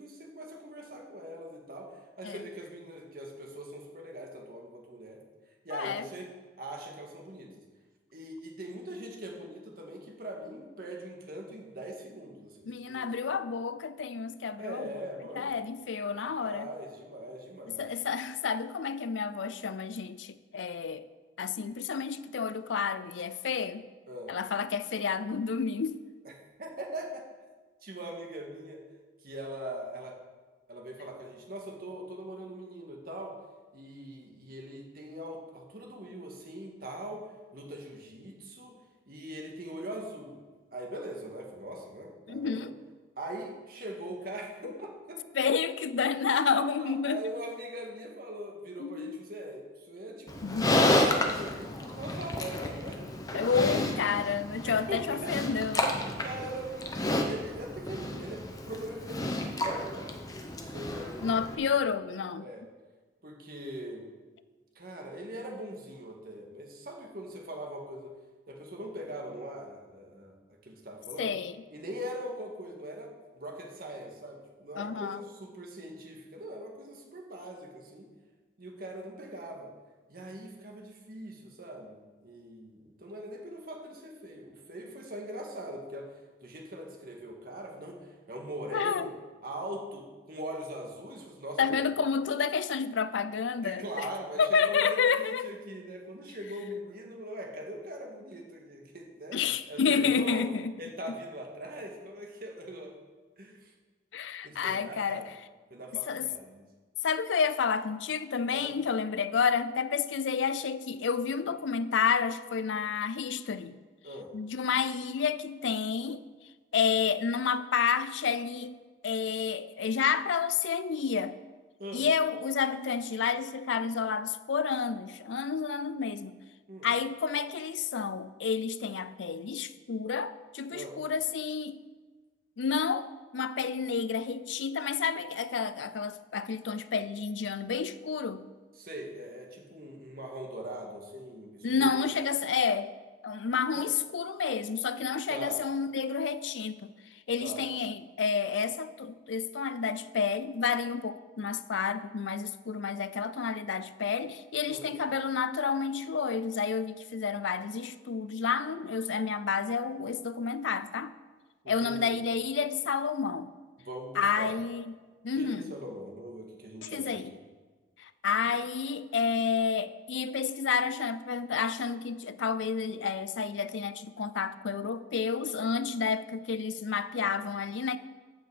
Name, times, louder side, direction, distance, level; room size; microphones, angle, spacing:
voice 1, 0.0-5.2 5.6-6.3 6.6-7.6 8.1-13.3 14.6-15.5 16.4-17.9 24.1-24.3 26.2-26.3 26.6-27.2 27.8-28.8 29.2-30.2 30.7-33.4 33.7-37.2 37.5-38.8 39.1-40.4 40.7-42.6 43.2-45.2 46.5-53.0 53.3-53.4 54.6-55.4 56.0-60.1 60.5-61.8 62.3-62.6 63.2-64.1 64.7-68.1 68.5-70.4 70.6-71.3 71.7-78.1 78.6-79.7 80.1-86.1 86.4-89.1 89.4-91.9 93.6-99.4 99.7-100.4 100.8-103.0 103.4-103.7 104.4-105.3 105.7-106.7 108.5-108.7 114.0-114.3 121.8-122.0 126.7-126.9 130.7-131.0 138.8-141.9 143.7-143.9 145.3-145.6 147.4-147.6 154.7-155.0 161.6-162.2 163.8-164.6 165.3-167.2, right 1 dB, 50° right, 1.8 m, -41 dB
voice 2, 5.7-6.1 12.7-14.9 15.3-16.7 17.8-21.1 21.4-23.9 24.3-26.0 42.3-42.7 44.6-44.7 45.3-47.2 48.8-49.2 50.4-50.9 53.3-56.0 61.2-62.5 71.2-71.5 74.8-75.2 88.7-89.1 91.6-94.1 94.4-95.5 99.3-100.7 104.1-105.3 106.1-106.3 107.0-113.8 114.3-116.2 116.7-118.8 119.0-121.4 121.9-126.4 126.8-131.8 132.6-138.5 141.6-142.9 143.2-161.1 161.7-163.5 164.2-164.9 165.2-165.7 166.8-167.3 168.0-178.0, left 6 dB, 85° left, 0.5 m, -30 dB
Livestock farm animals working animals, 50.3-61.5, left 1 dB, 20° left, 0.9 m, -31 dB
14.5 x 6.0 x 4.9 m
head